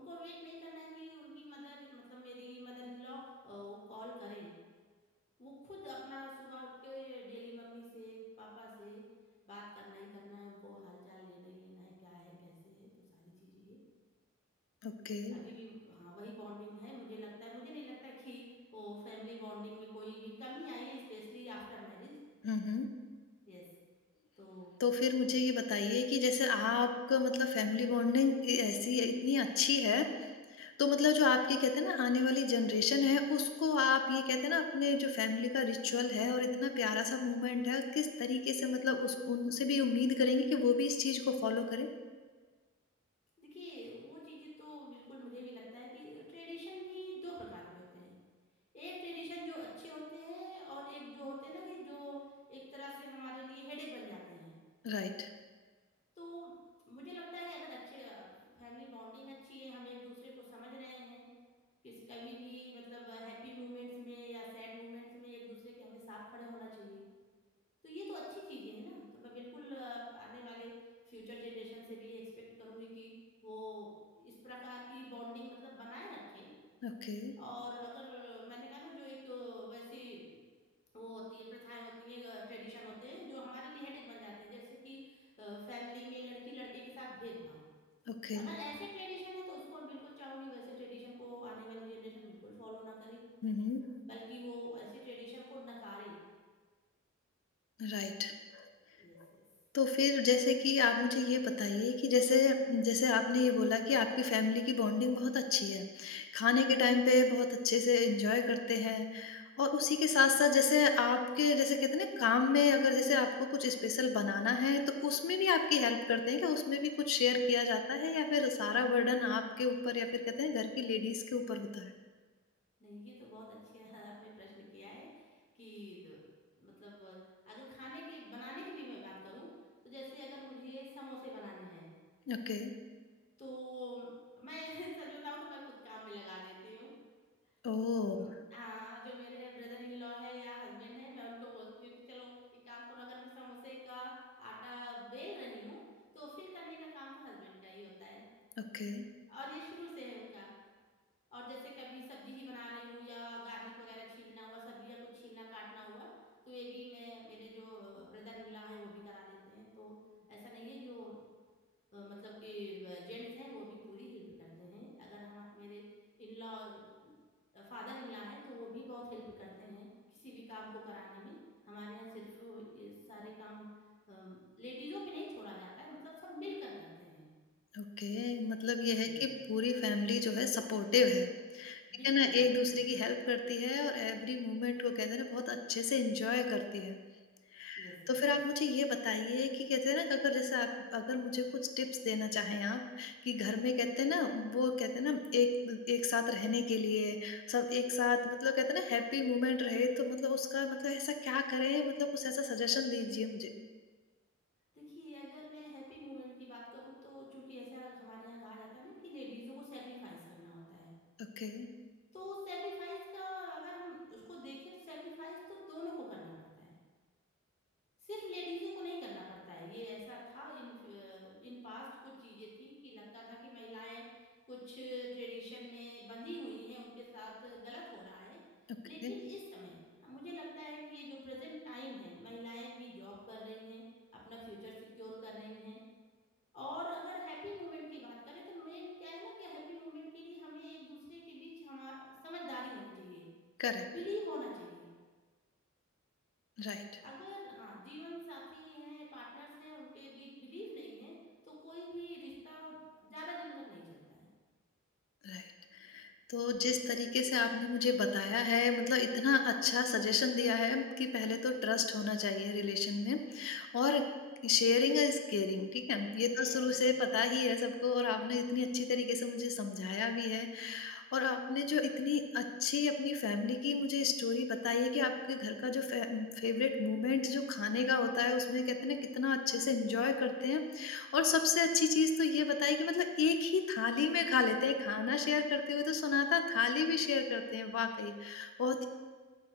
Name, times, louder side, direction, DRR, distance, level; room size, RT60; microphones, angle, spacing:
voice 1, 0.0-4.5 5.4-9.0 9.5-13.8 15.3-22.2 23.5-23.6 24.4-24.7 43.4-48.1 48.7-54.5 56.2-56.5 56.9-61.2 61.8-67.0 67.8-70.7 71.1-73.1 73.4-76.5 77.4-80.4 80.9-87.6 88.3-93.2 94.0-96.2 99.0-99.4 122.8-126.2 126.6-129.5 129.8-131.9 133.4-134.1 134.4-136.9 138.1-142.3 142.6-145.8 146.1-148.2 149.3-150.5 151.3-156.1 156.5-159.9 160.3-161.2 161.9-165.8 166.2-167.1 167.5-171.4 171.6-173.7 174.1-177.3 179.0-179.4 181.9-182.8 187.8-188.4 204.7-210.9 212.1-216.7 218.0-224.0 224.5-228.4 228.8-233.8 234.1-235.8 236.5-243.3 243.9-244.9 247.0-251.2 251.4-254.3 256.5-256.7 266.3-267.0, left 1 dB, 35° left, -3 dB, 0.8 m, -48 dB
voice 2, 14.8-15.4 22.4-22.9 24.8-30.1 30.6-41.9 54.8-55.3 76.8-77.3 88.1-88.5 93.4-93.8 97.8-98.7 99.7-121.9 132.3-132.7 137.6-138.3 148.6-149.1 177.7-187.0 187.5-203.5 211.4-211.7 228.7-229.1 243.6-243.9 246.6-247.0 255.2-255.5 255.8-264.0 264.4-288.8, left 5 dB, 75° left, 8 dB, 0.3 m, -31 dB
6.2 x 2.8 x 2.2 m, 1.4 s
head